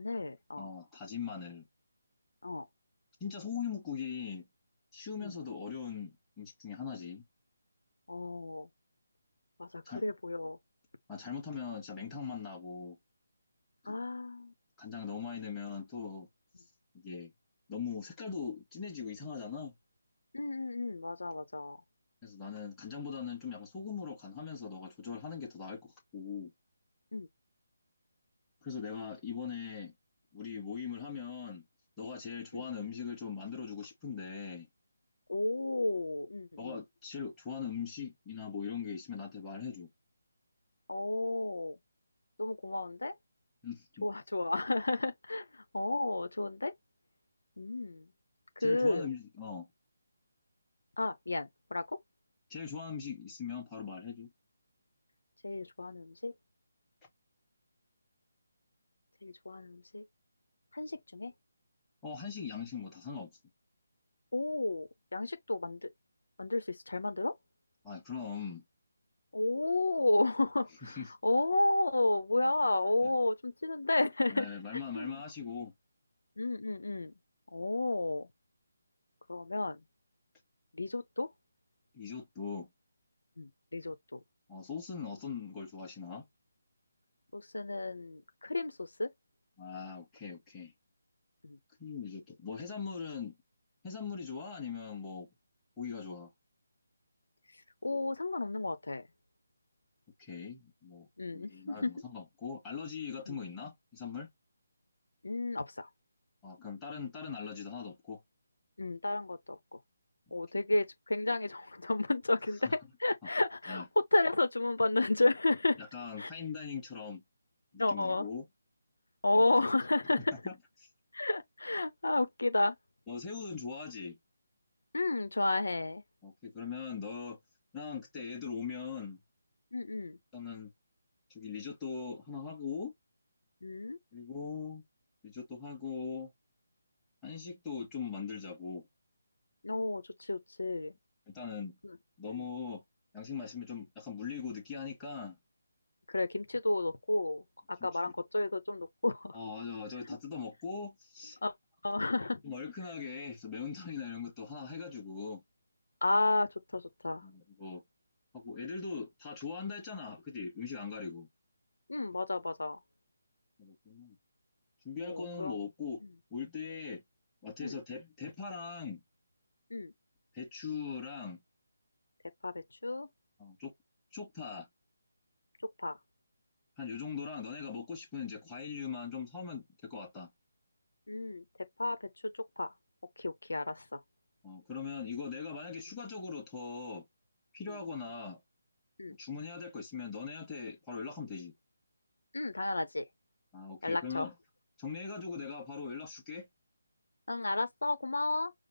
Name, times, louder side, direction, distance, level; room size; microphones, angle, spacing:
voice 1, 0.0-0.7 2.4-2.7 5.2-5.3 8.1-8.7 9.6-10.6 13.9-14.5 20.3-21.8 27.1-27.3 32.5-32.7 35.3-36.8 40.9-41.8 42.4-43.1 44.0-46.7 47.6-48.1 48.6-49.1 51.0-51.8 55.4-56.3 59.2-60.1 60.7-61.3 64.3-65.9 66.4-67.3 69.3-74.5 74.9-75.2 76.4-77.1 77.5-78.3 79.3-79.8 80.7-81.3 83.4-84.2 87.3-89.1 91.4-91.6 97.5-97.6 97.8-99.1 101.2-101.9 103.3-103.4 105.2-105.9 108.8-109.8 110.3-113.8 114.1-115.8 116.2-116.3 117.8-118.2 119.2-120.3 121.1-122.7 124.9-126.0 129.7-130.2 133.6-134.0 139.6-140.9 141.8-142.0 142.3-142.4 146.1-149.4 151.4-151.5 151.8-152.4 156.0-157.3 161.9-162.8 165.0-165.6 166.0-166.1 167.6-167.8 169.7-169.9 172.4-173.1 175.6-176.0 181.1-181.4 181.8-182.7 183.2-184.0 187.7-187.8 189.0-189.2 192.3-193.1 193.8-194.3 197.3-198.5, left 2 dB, 80° left, 0.8 m, -32 dB
voice 2, 0.6-1.7 3.2-4.5 4.9-7.2 9.8-10.0 11.1-13.0 13.9-14.0 14.8-16.3 16.9-17.3 17.7-19.7 22.2-26.5 28.6-29.9 30.3-31.6 32.0-34.7 36.6-39.9 43.6-44.1 48.6-49.7 52.5-54.3 62.0-63.3 67.8-68.6 71.0-71.1 74.3-75.7 81.9-82.7 84.5-86.2 89.6-90.7 91.8-93.3 93.8-95.3 95.8-96.3 100.2-104.3 106.4-108.2 113.7-113.9 115.8-117.2 117.7-118.5 119.3-119.4 120.4-120.5 123.1-124.2 126.2-127.4 127.7-129.2 130.3-130.7 131.3-132.9 134.1-134.8 135.2-136.3 137.2-138.9 141.3-141.8 142.2-142.8 143.1-145.4 147.8-147.9 149.3-151.4 152.4-155.4 157.2-157.8 158.3-161.3 163.6-164.2 164.8-166.0 166.3-167.0 167.4-169.0 170.3-171.4 173.4-173.7 174.1-174.7 176.8-180.3 184.4-187.0 187.5-188.4 189.1-191.5 193.5-194.3 194.8-196.5, left 6 dB, 10° left, 1.5 m, -41 dB
5.0 x 2.0 x 3.3 m
figure-of-eight pair, 155°, 0 cm